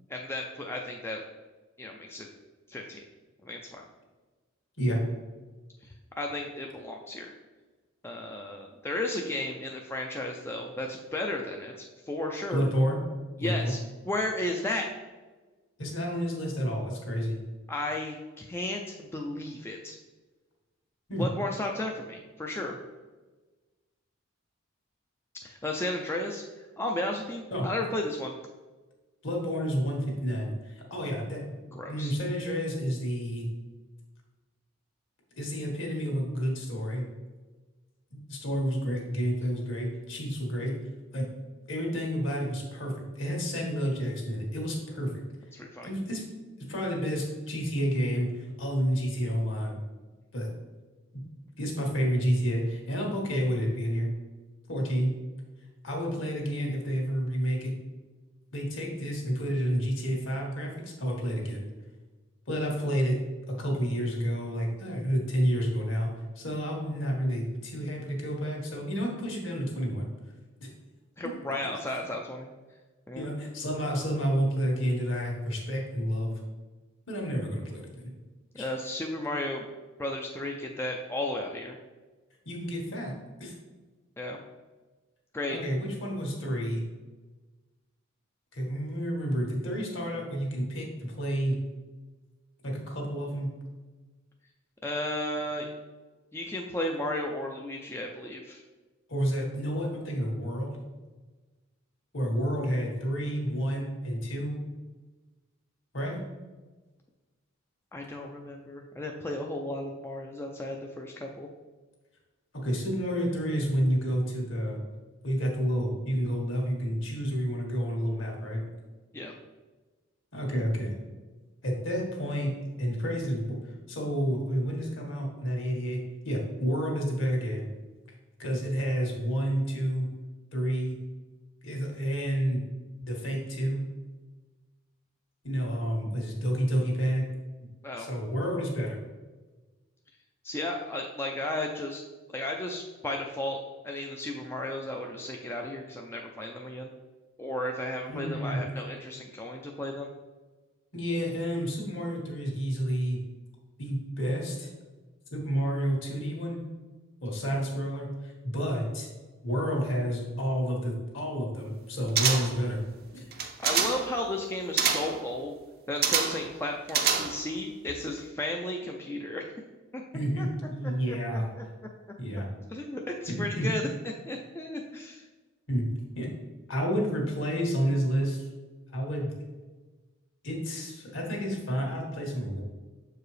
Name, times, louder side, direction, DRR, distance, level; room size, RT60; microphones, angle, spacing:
voice 1, 0.1-1.2 1.8-2.3 2.7-3.0 3.4-3.8 6.2-7.3 8.0-12.7 13.4-13.8 14.1-14.9 17.7-20.0 21.2-22.8 25.4-26.4 26.8-28.3 31.8-32.2 45.5-45.9 71.2-72.5 73.1-73.3 78.5-79.7 80.0-81.8 84.2-84.4 85.3-85.6 94.8-95.7 96.3-98.6 107.9-111.5 119.1-119.3 137.8-138.1 140.4-142.0 142.3-146.9 147.4-150.1 163.6-165.6 165.9-169.5 169.9-170.0 170.4-170.5 171.1-171.6 172.7-173.9 174.3-175.2, left 1 dB, 10° left, 1 dB, 0.3 m, -34 dB
voice 2, 12.5-13.0 13.4-13.7 15.8-17.4 21.1-21.3 27.5-27.7 29.2-33.4 35.4-37.0 38.1-40.8 41.1-41.3 41.7-45.1 45.8-46.2 46.6-48.3 48.6-49.8 50.3-50.5 51.6-54.1 54.7-55.1 55.8-57.7 58.5-61.6 62.5-63.2 63.5-66.1 66.3-70.1 70.6-70.7 71.2-71.3 73.1-76.4 77.1-78.1 78.5-78.7 82.4-83.1 83.4-83.5 85.5-86.8 88.5-91.6 92.6-93.5 99.1-100.8 102.1-104.6 105.9-106.2 112.5-114.8 115.2-118.6 120.3-120.9 121.6-123.5 123.9-126.0 126.2-127.7 128.4-130.1 130.5-131.0 131.6-132.6 133.0-133.8 135.4-137.2 138.0-139.0 148.1-148.6 150.9-153.2 153.8-154.7 155.3-156.6 157.2-159.1 159.4-162.8 163.1-163.2 170.1-171.5 172.2-172.5 173.3-173.7 175.7-175.9 176.1-176.3 176.7-178.5 178.9-179.3 180.4-182.6, equal, 65° left, -1 dB, 1.6 m, -30 dB
sound 1, 162.1-162.7 163.3-164.1 164.8-165.2 166.0-166.5 166.9-167.6 167.9-168.0, right 6 dB, 50° right, 0.6 m, -26 dB
6.9 x 4.7 x 3.2 m, 1.3 s
head